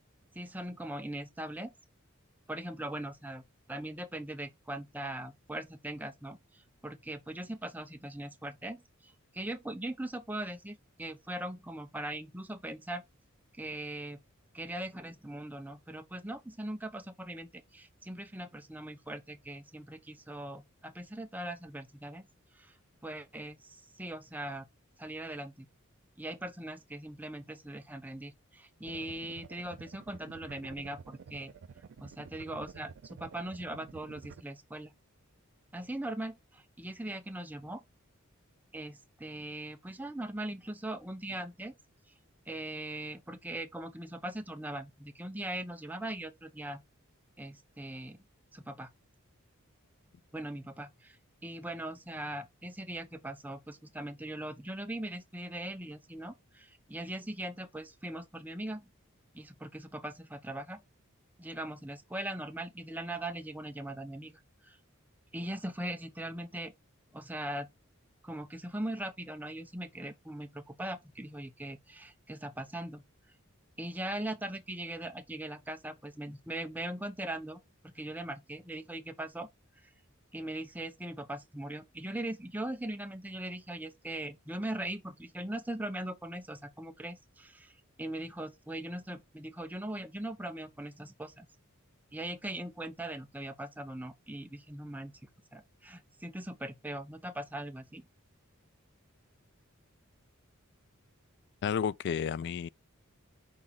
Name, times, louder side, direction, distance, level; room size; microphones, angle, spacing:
voice 1, 0.3-1.7 2.5-13.0 13.5-14.2 14.5-22.3 22.5-22.7 23.0-24.7 25.0-25.7 26.2-31.5 32.0-34.9 35.7-37.8 38.7-41.7 42.5-46.8 47.4-48.2 48.5-48.9 50.3-51.2 51.4-58.8 59.3-60.8 61.4-64.8 65.3-66.7 67.1-67.7 68.2-73.0 73.8-79.5 79.8-79.9 80.3-87.7 88.0-91.5 92.1-95.1 95.5-98.1, right 1 dB, 10° right, 0.8 m, -40 dB
sound 1, 28.9-34.4, right 6 dB, 55° right, 0.4 m, -50 dB
voice 2, 101.6-102.7, left 7 dB, 55° left, 0.3 m, -31 dB
6.2 x 4.3 x 3.8 m
head